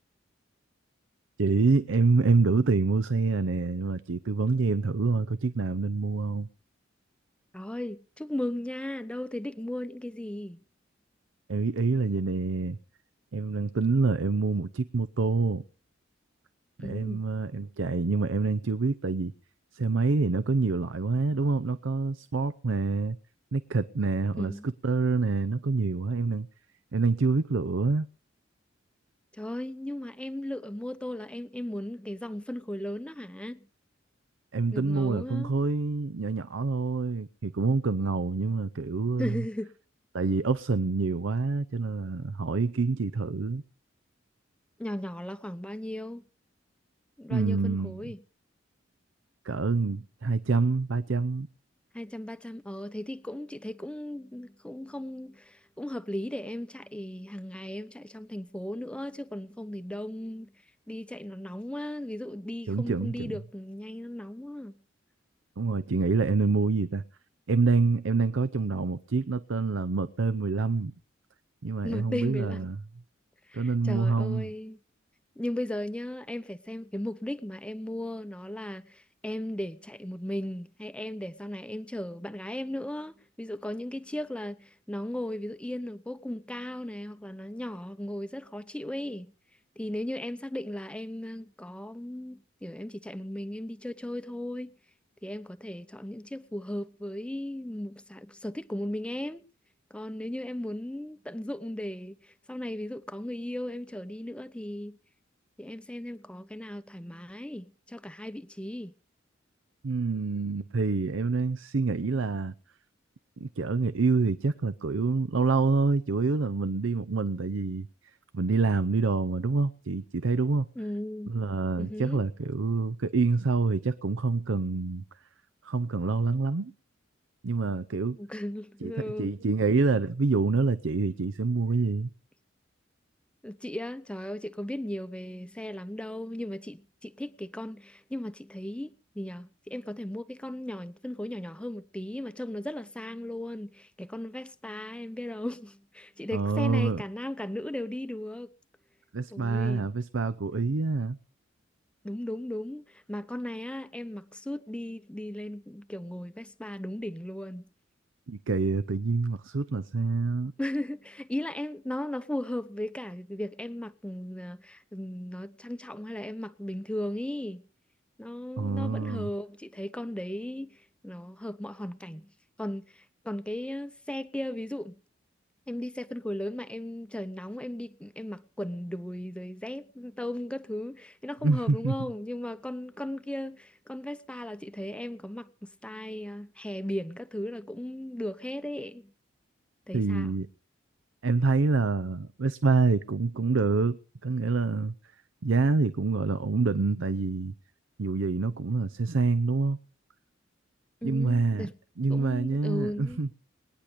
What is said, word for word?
Chị em em đủ tiền mua xe rồi nè, nhưng mà chị tư vấn cho em thử thôi, có chiếc nào em nên mua không? Rồi, chúc mừng nha. Đâu thế định mua những cái gì? Em ý, ý là vậy nè, em đang tính là em mua một chiếc mô tô để Ừ. em ờ, em chạy, nhưng mà em đang chưa biết, tại vì xe máy thì nó có nhiều loại quá đúng không? Nó có sport nè, naked nè, hoặc là Ừ. scooter nè, nó có nhiều quá, em đang em đang chưa biết lựa. Trời ơi, nhưng mà em lựa mô tô là em em muốn cái dòng phân khối lớn đó hả? Em Ngập tính mua là ngấu phân á. khối nhỏ nhỏ thôi, thì cũng không cần ngầu, nhưng mà kiểu ờ, tại vì option nhiều quá cho nên là hỏi ý kiến chị thử. Nhỏ nhỏ là khoảng bao nhiêu? Bao nhiêu phân Ừm, khối? cỡ hai trăm ba trăm. Hai trăm ba trăm. Ờ thế thì cũng chị thấy cũng cũng không cũng hợp lý để em chạy hàng ngày, em chạy trong thành phố nữa, chứ còn không thì đông, đi chạy nó nóng quá, ví dụ đi chuẩn không không chuẩn đi chuẩn được nhanh nó nóng quá. Đúng rồi, chị nghĩ là em nên mua cái gì ta? Em đang em đang có trong đầu một chiếc nó tên là em tê mười lăm, nhưng mà em không biết em tê mười lăm. là có nên mua Trời không. ơi. Nhưng bây giờ nhá, em phải xem cái mục đích mà em mua nó là em để chạy một mình hay em để sau này em chở bạn gái em nữa. Ví dụ có những cái chiếc là nó ngồi ví dụ yên nó vô cùng cao này, hoặc là nó nhỏ hoặc ngồi rất khó chịu ấy. Thì nếu như em xác định là em ờ, có kiểu em chỉ chạy một mình em đi chơi chơi thôi, thì em có thể chọn những chiếc phù hợp với một sở, sở thích của một mình em. Còn nếu như em muốn tận dụng để sau này ví dụ có người yêu em chở đi nữa thì thì em xem xem có cái nào thoải mái cho cả hai vị trí. Ừm, thì em đang suy nghĩ là chở người yêu thì chắc là kiểu lâu lâu thôi, chủ yếu là mình đi một mình, tại vì mình đi làm đi đồ mà, đúng không chị chị thấy đúng không? Ừ. Là Ừ chắc hứ. là kiểu cái yên sau thì chắc cũng không cần không cần lo lắng lắm, nhưng mà kiểu chị thấy chị chị nghĩ là ví dụ nếu là chị thì chị sẽ mua cái gì? Ừ. Chị á, trời ơi chị có biết nhiều về xe lắm đâu, nhưng mà chị chị thích cái con, nhưng mà chị thấy gì nhở, chị em có thể mua cái con nhỏ phân khối nhỏ nhỏ hơn một tí mà trông nó rất là sang luôn, cái con Vespa em biết không? Chị thấy xe này Ờ, cả nam cả nữ đều đi được. Vespa hả? Ôi. Vespa của Ý á hả? Đúng đúng đúng, mà con này á em mặc suit đi đi lên kiểu ngồi Vespa đúng đỉnh luôn. Gì kỳ vậy? Tự nhiên mặc suit là sao? Ý là em nó nó phù hợp với cả cái việc em mặc ờ, nó trang trọng hay là em mặc bình thường ý, nó Ờ, nó vẫn hợp, chị thấy con đấy nó hợp mọi hoàn cảnh. Còn còn cái xe kia ví dụ em đi xe phân khối lớn mà em trời nóng em đi em mặc quần đùi rồi dép tông các thứ thì nó không hợp đúng không, nhưng mà con con kia, con Vespa là chị thấy em có mặc style à, hè biển các thứ là cũng được hết ấy, thấy sao? thì em thấy là Vespa thì cũng cũng được, có nghĩa là giá thì cũng gọi là ổn định, tại vì dù gì nó cũng là xe sang đúng không? Ừ, nhưng mà đợt- nhưng mà cũng nhá, ừ.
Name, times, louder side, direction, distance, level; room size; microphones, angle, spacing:
voice 1, 1.4-6.5 11.5-12.8 13.3-15.6 16.8-19.3 19.7-23.2 23.5-26.5 26.9-28.1 34.5-39.4 40.1-43.6 47.3-48.0 49.5-51.5 62.7-63.3 65.6-67.0 67.5-70.9 71.6-72.8 73.5-74.5 109.8-112.5 113.4-117.9 118.3-120.7 121.3-125.0 125.6-126.7 127.4-128.2 128.8-132.1 146.3-147.0 149.1-151.2 158.3-160.5 168.6-169.3 181.4-181.9 189.9-190.5 191.2-194.9 195.4-197.5 198.0-199.8 201.0-201.7 202.0-203.3, right 4 dB, 85° right, 0.6 m, -26 dB
voice 2, 7.5-10.6 16.8-17.2 24.4-24.7 29.3-33.7 34.7-35.5 39.2-39.7 44.8-46.2 47.2-48.2 51.9-60.5 60.9-64.8 71.8-72.6 73.5-74.8 75.4-89.3 89.8-94.7 95.2-99.4 99.9-105.0 105.6-108.9 120.8-121.4 121.8-122.2 128.2-129.3 133.4-148.5 149.3-149.9 152.0-157.6 160.6-167.6 168.2-172.3 172.6-174.9 175.7-189.1 189.9-190.3 201.0-201.7 202.1-203.2, left 1 dB, 5° left, 0.6 m, -36 dB
21.0 x 10.0 x 5.2 m
head